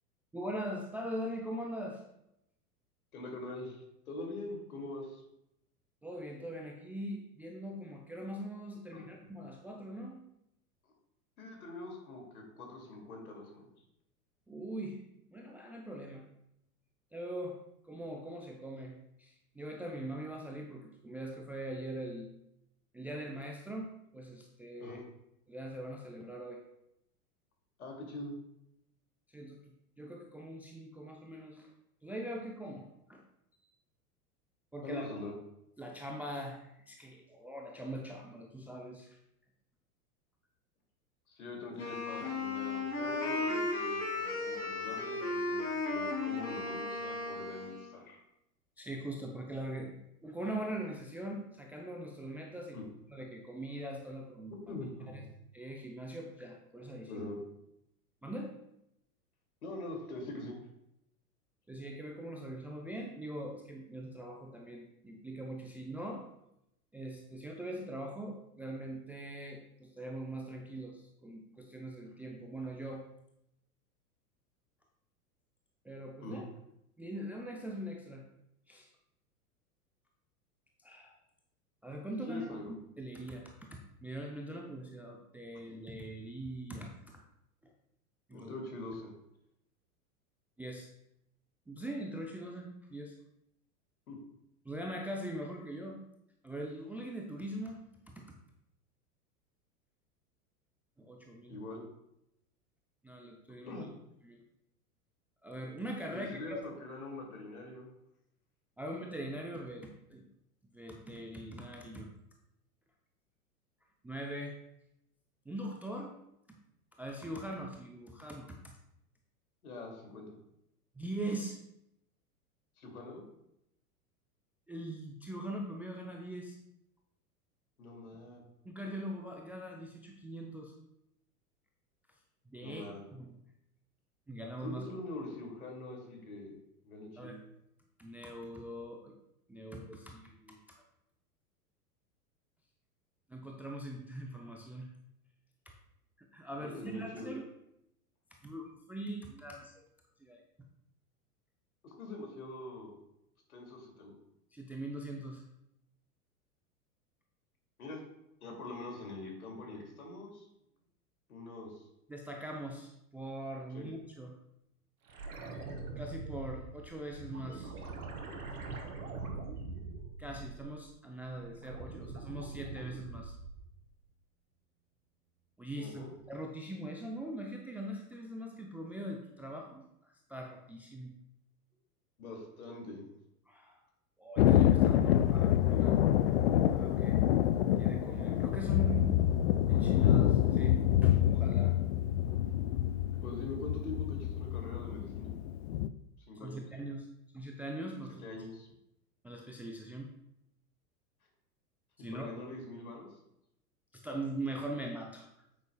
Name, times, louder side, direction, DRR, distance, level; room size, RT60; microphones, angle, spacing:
voice 1, 0.3-2.0 6.0-10.2 14.5-15.0 15.3-16.2 17.1-17.6 17.8-22.3 22.9-25.0 25.5-26.6 29.3-29.6 30.0-31.7 32.0-33.2 33.6-33.7 34.7-35.1 35.8-39.2 48.8-52.8 53.1-54.7 55.1-55.3 55.5-57.3 58.2-58.5 61.7-66.3 66.9-73.1 75.8-76.4 77.0-78.2 78.7-78.9 80.8-81.2 81.8-82.5 83.0-87.2 87.6-87.7 88.3-88.5 90.6-90.9 91.7-93.1 94.6-96.0 96.4-98.2 101.0-101.6 103.0-103.9 104.2-104.4 105.4-106.6 108.8-110.2 110.7-112.1 114.0-114.6 115.5-116.1 116.5-116.6 117.0-118.7 121.0-121.6 124.7-126.6 128.6-130.7 132.5-132.8 133.1-133.3 134.3-134.8 137.2-137.4 138.0-139.1 139.5-140.6 143.3-144.9 146.2-147.4 148.4-149.7 150.2-150.4 154.5-155.4 162.1-164.4 166.0-167.7 170.2-173.4 175.6-181.1 183.5-183.8 184.2-186.0 186.7-187.2 187.8-189.1 189.7-191.8 196.4-197.1 197.3-198.5 199.2-200.1 202.0-202.3 204.0-205.3, right 1 dB, 5° right, 0 dB, 0.5 m, -42 dB
voice 2, 3.1-5.2 8.9-9.1 11.4-13.6 24.8-25.0 27.8-28.3 34.8-35.3 41.3-48.2 52.7-52.8 54.7-55.3 57.0-57.4 59.6-60.6 76.2-76.5 82.3-82.7 88.3-89.1 94.1-94.2 101.5-101.9 103.6-103.9 106.1-107.9 119.6-120.3 122.8-123.2 127.8-128.4 132.6-133.0 134.6-136.6 136.8-137.4 146.6-147.3 151.8-153.0 153.5-154.1 157.8-158.0 158.4-160.5 161.3-161.8 163.7-163.9 175.8-176.1 182.2-183.0 193.1-195.4 196.3-196.6 198.2-198.7 202.1-203.1, left 2 dB, 70° left, 1 dB, 2.5 m, -44 dB
Wind instrument woodwind instrument, 41.8-48.0, left 3 dB, 30° left, 2.7 m, -35 dB
Crystal underwater, 165.1-170.9 171.2-173.8 176.2-176.3, right 3 dB, 70° right, 1.7 m, -43 dB
Thunder, 184.4-195.9, left 11 dB, 45° left, 0.5 m, -27 dB
9.0 x 8.5 x 2.3 m, 0.81 s
figure-of-eight pair, 95°, 46 cm